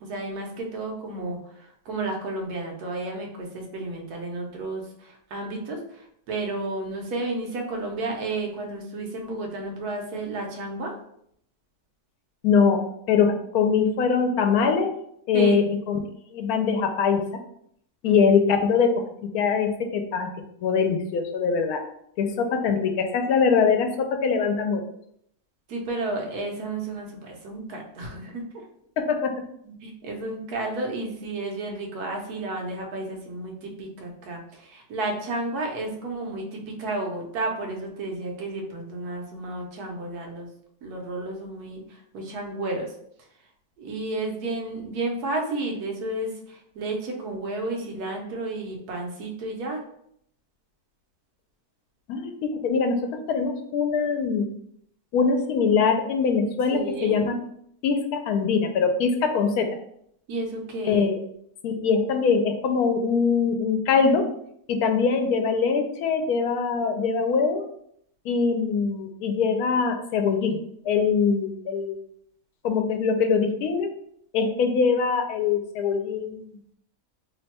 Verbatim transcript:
O sea, y más que todo como, como la colombiana, todavía me cuesta experimentar en otros ámbitos, pero no sé, viniste a Colombia, eh, cuando estuviste en Bogotá, ¿no probaste la changua? No, pero comí fueron tamales eh, Sí. y comí bandeja paisa y el caldo de costilla ese que, ah, que estuvo delicioso de verdad. Qué sopa tan rica. Esa es la verdadera sopa que levanta muertos. Sí, pero eso no es una sopa, es un caldo. Es un caldo y sí es bien rico. Ah, sí, la bandeja paisa sí muy típica acá. La changua es como muy típica de Bogotá, por eso te decía que si de pronto no has sumado changua, o sea, los, los rolos son muy, muy changüeros. Y es bien, bien fácil, eso es leche con huevo y cilantro y pancito y ya. Ay, fíjate, mira, nosotros tenemos una, una similar en Venezuela que se Sí. llama pisca andina, pero pisca con Z. ¿Y eso qué es? Eh, sí, y es también, es como un, un caldo y también lleva leche, lleva, lleva huevo y, y lleva cebollín. El, el- como que lo que lo distingue es que lleva el cebollín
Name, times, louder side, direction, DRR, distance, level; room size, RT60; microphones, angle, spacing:
voice 1, 0.0-10.9 15.3-15.7 18.0-18.3 25.7-28.4 29.6-40.5 40.8-42.9 43.8-49.8 56.7-57.2 60.3-61.0, right 2 dB, 85° right, 1 dB, 1.3 m, -32 dB
voice 2, 12.4-12.8 13.1-14.9 15.3-16.0 16.3-17.2 18.0-20.3 20.6-21.8 22.2-24.8 29.0-29.3 52.1-54.5 55.1-57.3 57.8-59.7 60.9-61.2 61.6-64.2 64.7-67.6 68.2-70.6 70.8-71.9 72.6-73.9 74.3-76.5, left 5 dB, 80° left, 5 dB, 1.1 m, -23 dB
3.2 x 2.2 x 4.1 m, 0.70 s
omnidirectional pair, 1.6 m